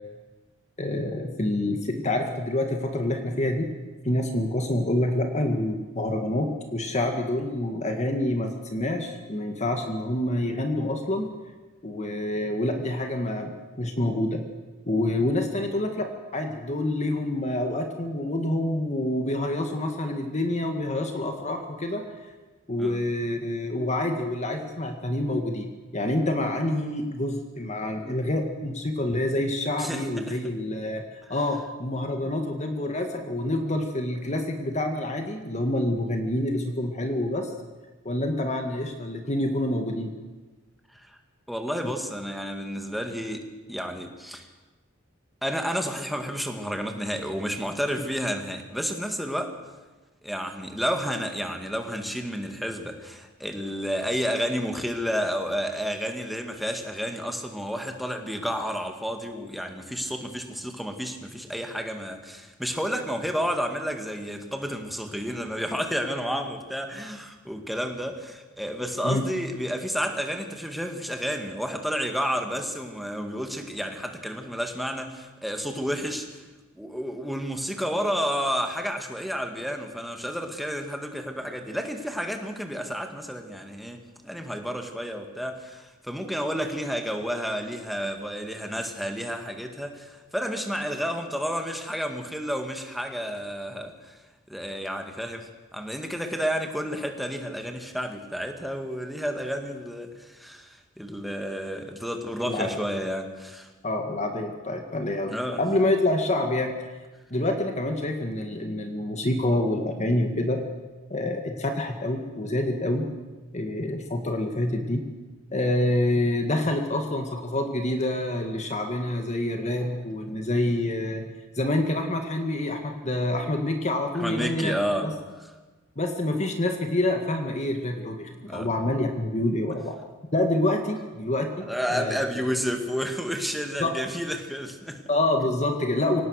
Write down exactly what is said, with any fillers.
آه، في ال... في- انت عارف انت دلوقتي الفتره اللي احنا فيها دي في ناس منقسمه تقول لك لا، المهرجانات والشعبي دول اغاني ما تتسمعش، ما ينفعش ان هم يغنوا اصلا، و... ولا دي حاجه ما مش موجوده. و... وناس تانية تقول لك لا عادي، دول ليهم اوقاتهم ومودهم وبيهيصوا مثلا الدنيا وبيهيصوا الافراح وكده، و... اه. وعادي، واللي عايز يسمع التانيين موجودين. يعني انت مع انهي جزء؟ مع الغاء الموسيقى اللي هي زي الشعبي وزي ال اه المهرجانات والدب والرزع، ونفضل في الكلاسيك بتاعنا العادي اللي هم المغنيين اللي صوتهم حلو وبس؟ ولا انت مع ان قشطه الاتنين يكونوا موجودين؟ والله بص، انا يعني بالنسبه لي يعني انا انا صحيح ما بحبش المهرجانات نهائي ومش معترف بيها نهائي، بس في نفس الوقت يعني لو هن يعني لو هنشيل من الحسبة ال- اي اغاني مخلة او اغاني اللي هي ما فيهاش اغاني اصلا، هو واحد طالع بيجعر على الفاضي، ويعني ما فيش صوت، ما فيش موسيقى، ما فيش ما فيش اي حاجة. ما مش هقول لك موهبة اقعد اعمل لك زي نقابة الموسيقيين لما بيقعدوا يعملوا معاهم وبتاع والكلام ده. آه، بس مم. قصدي بيبقى في ساعات اغاني انت مش شايف، مفيش اغاني، واحد طالع يجعر بس وما وما بيقولش ك- يعني حتى كلمات ملهاش معنى. آه، صوته وحش، و- والموسيقى ورا حاجه عشوائيه على البيانو. فانا مش قادر اتخيل ان حد ممكن يحب الحاجات دي. لكن في حاجات ممكن بيبقى ساعات مثلا يعني ايه، يعني مهيبره شويه وبتاع، فممكن اقول لك ليها جوها، ليها ليها ناسها، ليها حاجتها. فانا مش مع الغائهم طالما مش حاجه مخله ومش حاجه يعني فاهم. عاملين كده كده يعني كل حته ليها الاغاني الشعبي بتاعتها وليها الاغاني ال ال تقدر تقول راقيه شويه الع... يعني. اه العاديه بتاعتنا اللي هي اه. قبل ما يطلع الشعب يعني. دلوقتي انا كمان شايف ان ال- ان الموسيقى والاغاني وكده آه، اتفتحت قوي وزادت قوي آه، الفتره اللي فاتت دي. آه، دخلت اصلا ثقافات جديده لشعبنا زي الراب، وان زي آه، زمان كان احمد حلمي ايه احمد آه، احمد مكي على طول احمد يغني مكي راب اه. بس. بس ما فيش ناس كتيره فاهمه ايه الراب اللي هو بيغنيه، هو اه. عمال يعني بيقول ايه ورا بعض. لا دلوقتي دلوقتي ابي ابي آه، يوسف والشله الجميله كلها. اه بالظبط كده. لا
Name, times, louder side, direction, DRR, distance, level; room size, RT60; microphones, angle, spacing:
voice 1, 0.8-3.7 4.0-11.3 11.8-14.4 14.9-22.0 22.7-25.7 25.9-31.0 31.3-37.5 38.1-40.1 69.0-69.2 102.5-102.7 103.8-106.8 107.3-110.6 111.1-113.1 113.5-115.1 115.5-121.2 121.6-124.7 125.0-125.1 126.0-130.0 130.3-132.2 133.8-134.0 135.1-136.2, left 1 dB, 35° left, 4 dB, 1.8 m, -27 dB
voice 2, 29.8-30.5 32.2-32.4 40.9-41.0 41.5-44.5 45.4-49.5 50.2-76.4 76.8-94.2 94.5-103.7 105.3-105.6 120.3-120.4 124.2-125.1 128.5-128.7 131.7-135.0, equal, ahead, 4 dB, 2.0 m, -31 dB
24.0 x 18.5 x 6.6 m, 1.2 s
head